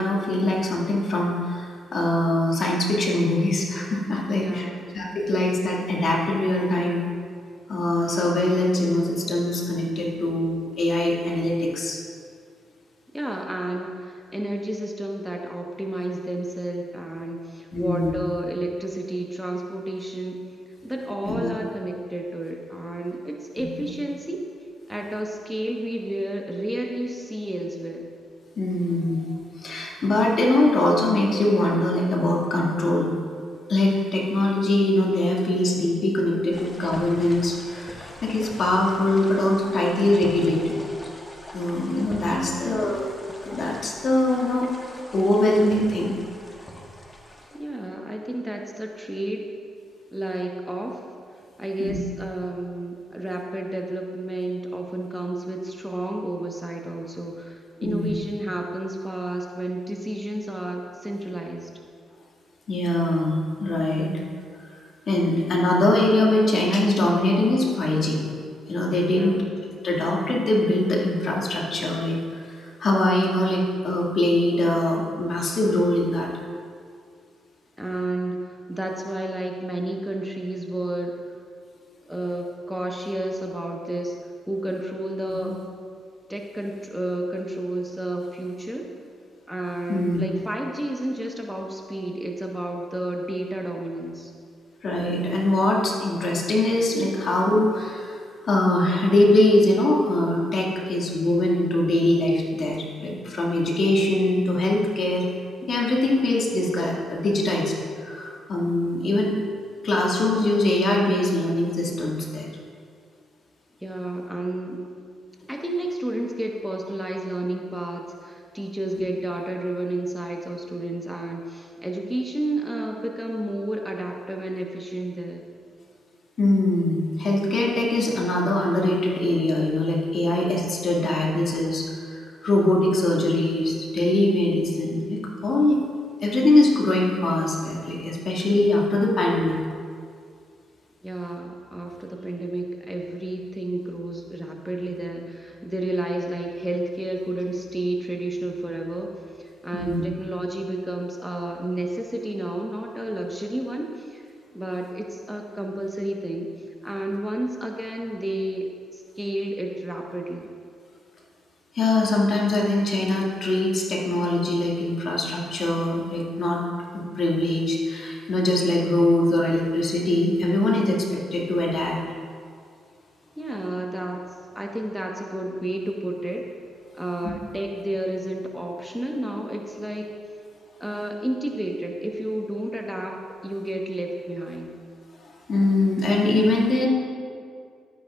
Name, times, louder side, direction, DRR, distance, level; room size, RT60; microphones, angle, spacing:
voice 1, 0.0-4.6 4.9-7.1 7.7-12.0 17.7-18.1 21.2-21.5 28.6-33.1 33.7-40.8 41.5-43.0 43.4-44.7 45.1-46.1 51.8-52.0 57.8-58.1 62.7-64.1 65.1-68.2 68.7-69.3 69.8-76.3 85.3-85.5 89.9-90.2 94.8-105.2 105.7-109.3 109.8-112.5 126.4-135.8 136.2-139.6 149.7-150.0 161.7-166.6 166.9-172.0 185.5-186.9, left 1 dB, 55° left, -3 dB, 2.1 m, -22 dB
voice 2, 4.3-4.9 13.1-20.4 20.8-24.5 24.9-28.1 42.3-43.1 47.5-49.5 50.1-51.0 51.6-61.7 69.1-69.5 77.8-81.4 82.1-85.7 86.3-88.9 89.5-94.3 113.8-114.9 115.5-125.5 141.0-154.3 154.5-156.5 156.8-160.5 173.4-174.3 174.5-176.5 176.9-180.1 180.8-183.1 183.4-184.8, right 1 dB, 5° right, 1 dB, 1.2 m, -31 dB
sound 1, 36.5-47.6, left 1 dB, 20° left, 1.4 m, -41 dB
12.5 x 9.7 x 2.4 m, 2.2 s
hypercardioid pair, 45°, 0 cm